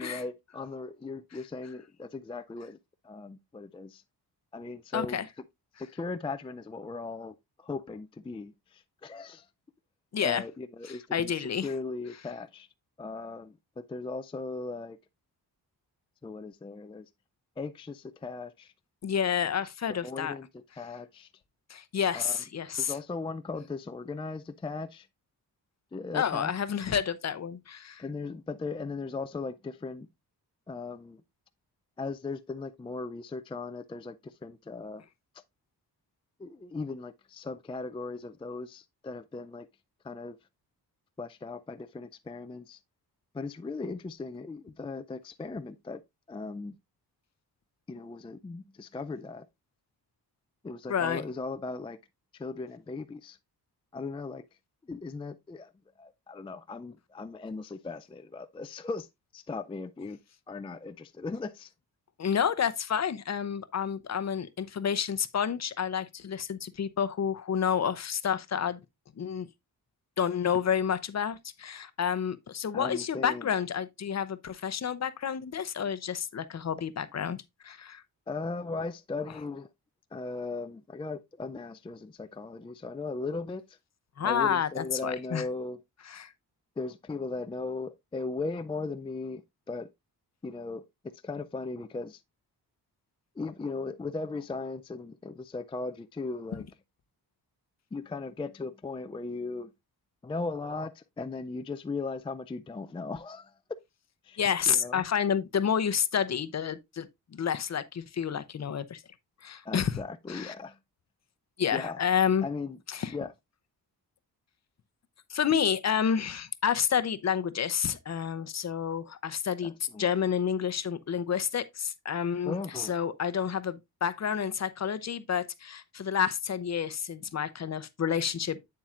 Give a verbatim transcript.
right on the you're you're saying that's exactly what um what it is. I mean, so Okay. se- secure attachment is what we're all hoping to be. Yeah, Uh, you know, is to be ideally. securely attached. Um, but there's also like, so what is there? There's anxious attached, Yeah, I've heard of that. avoidant attached. Yes, Um, there's yes. also one called disorganized attach Oh, I attached, haven't heard of that one. and there's but there and then there's also like different um as there's been like more research on it, there's like different uh even like subcategories of those that have been like kind of fleshed out by different experiments. But it's really interesting uh, the the experiment that um you know was a discovered that it was like all it Right. was all about like children and babies. I don't know, like isn't that yeah, I don't know. I'm I'm endlessly fascinated about this. So stop me if you are not interested in this. No, that's fine. Um, I'm I'm an information sponge. I like to listen to people who who know of stuff that I mm, don't know very much about. Um, so what I'm the is your same. background? Uh, do you have a professional background in this, or just like a hobby background? Uh, well, I studied, um, I got a master's in psychology, so I know a little bit. I wouldn't Ah, say that that's I why. know, there's people that know a way more than me, but, you know, it's kind of funny because, you, you know, with every science and, and with psychology too, like, you kind of get to a point where you know a lot and then you just realize how much you don't know, you Yes, I know? find them the more you study, the the less like you feel like you know everything. Exactly, yeah. Yeah. Yeah. I Um, mean, yeah. For me, um, I've studied languages. Um, so I've studied Fascinating. German and English lin- linguistics. Um, Oh, so I don't have a background in psychology, but for the last ten years, since my kind of relationship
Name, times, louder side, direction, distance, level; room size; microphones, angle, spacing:
voice 1, 0.0-2.8 3.0-4.0 4.5-5.2 5.8-9.5 10.2-12.7 13.0-15.0 16.2-17.1 17.6-18.7 20.0-21.3 22.1-22.4 22.8-25.1 25.9-26.5 28.0-30.1 30.7-31.2 32.0-35.0 36.4-39.7 40.0-40.4 41.2-42.8 43.3-46.0 46.3-46.7 47.9-49.5 50.6-52.0 52.3-53.4 53.9-54.4 54.8-55.7 56.0-60.2 60.5-61.7 72.7-73.5 78.3-79.7 80.1-83.8 84.2-85.8 86.8-89.9 90.4-92.2 93.4-96.7 97.9-99.7 100.2-103.5 104.2-104.4 104.7-105.0 109.6-110.8 111.7-112.0 112.4-112.8 113.1-113.3 119.6-120.1 122.5-122.9, left 3 dB, 15° left, 0.3 m, -38 dB
voice 2, 4.9-5.3 10.1-10.4 10.9-11.7 19.0-20.3 21.7-22.9 26.1-28.0 50.9-51.2 62.2-68.8 69.2-69.5 70.2-78.0 84.2-85.4 86.0-86.3 104.4-109.0 109.4-110.0 110.3-110.5 111.6-112.5 112.9-113.1 115.3-128.6, left 8 dB, 45° left, 0.7 m, -29 dB
8.6 x 7.3 x 2.4 m
wide cardioid pair, 145°, 38 cm